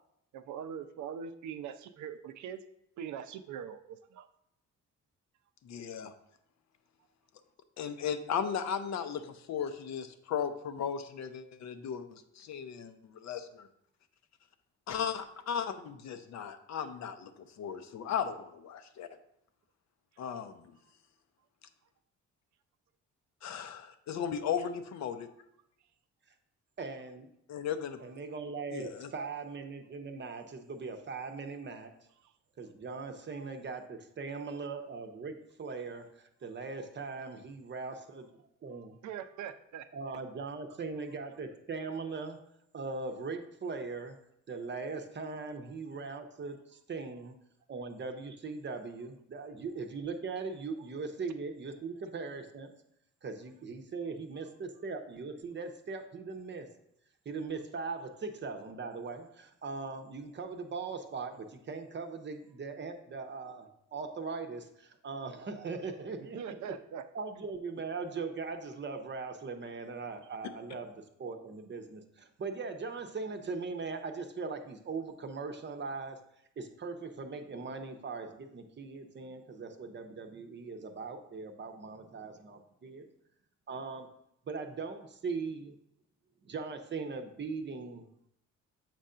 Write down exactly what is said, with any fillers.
and for other for others, being that superhero for the kids, being that superhero was enough. Yeah. And and I'm not I'm not looking forward to this pro promotion they're gonna do with Cena and Lesnar. I, I'm just not I'm not looking forward to it. I don't want to watch that. Um, it's gonna be overly promoted, and and they're gonna and they're gonna last yeah. five minutes in the match. It's gonna be a five minute match. Because John Cena got the stamina of Ric Flair. The last time he wrestled, um, uh, John Cena got the stamina of Ric Flair. The last time he wrestled Sting on W C W. If you look at it, you you'll see it. You'll see the comparisons. Because he said he missed the step. You'll see that step he done missed. He done missed five or six of them, by the way. Um, you can cover the ball spot, but you can't cover the the, the uh, arthritis. Uh, I'm joking, man. I'm joking. I just love wrestling, man, and I, I, I love the sport and the business. But yeah, John Cena, to me, man, I just feel like he's over commercialized. It's perfect for making money as far as getting the kids in, because that's what W W E is about. They're about monetizing all the kids. Um, but I don't see John Cena beating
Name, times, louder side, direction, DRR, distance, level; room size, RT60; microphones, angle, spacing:
voice 1, 0.3-2.6 3.0-4.3 32.2-32.3 39.0-39.8 40.7-40.8 66.3-67.0, right 8 dB, 70° right, 9 dB, 0.5 m, -42 dB
voice 2, 5.6-6.1 7.8-13.7 14.9-17.3 17.6-19.1 20.2-20.6 23.4-25.3 27.5-28.0 28.7-29.1, left 7 dB, 65° left, 9 dB, 0.7 m, -36 dB
voice 3, 26.8-27.3 28.0-31.9 32.6-39.0 39.9-42.4 42.7-44.2 44.5-47.3 47.7-52.7 53.2-56.7 57.2-66.7 67.1-76.2 76.6-83.1 83.7-84.1 84.5-85.7 86.4-88.1, right 4 dB, 35° right, 6 dB, 0.7 m, -40 dB
7.4 x 2.5 x 5.5 m, 0.76 s
cardioid pair, 90°, 30 cm